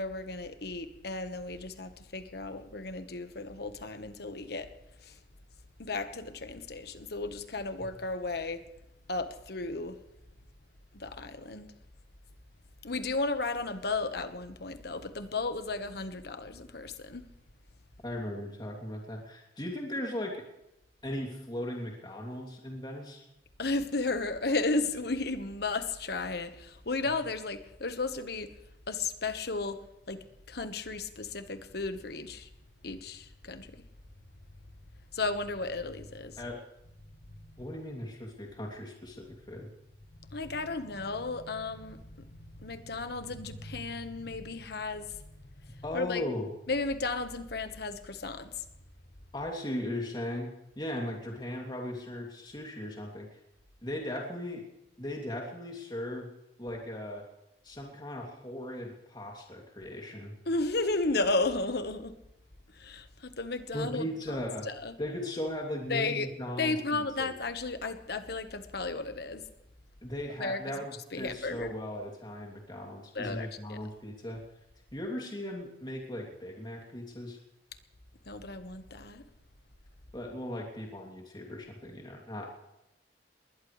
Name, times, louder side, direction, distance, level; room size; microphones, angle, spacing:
voice 1, 0.0-4.7 5.0-5.1 5.8-8.7 9.1-10.0 10.9-11.7 12.8-17.3 23.6-28.5 28.9-32.5 32.8-33.7 35.1-36.4 40.3-42.3 42.6-45.2 45.7-46.2 46.7-48.6 60.4-62.1 62.8-64.9 65.9-66.3 66.6-69.5 70.4-70.8 71.1-71.7 73.1-73.8 78.3-79.2, left 3 dB, 65° left, 1.4 m, -34 dB
voice 2, 18.0-20.4 21.0-23.3 36.4-36.6 37.6-39.7 45.8-46.5 49.3-53.3 53.8-54.6 55.0-56.3 56.6-57.3 57.6-60.3 63.7-64.7 65.0-67.3 70.0-74.4 74.9-77.4 80.1-82.5, left 1 dB, 25° left, 2.9 m, -38 dB
20.5 x 20.5 x 3.3 m
head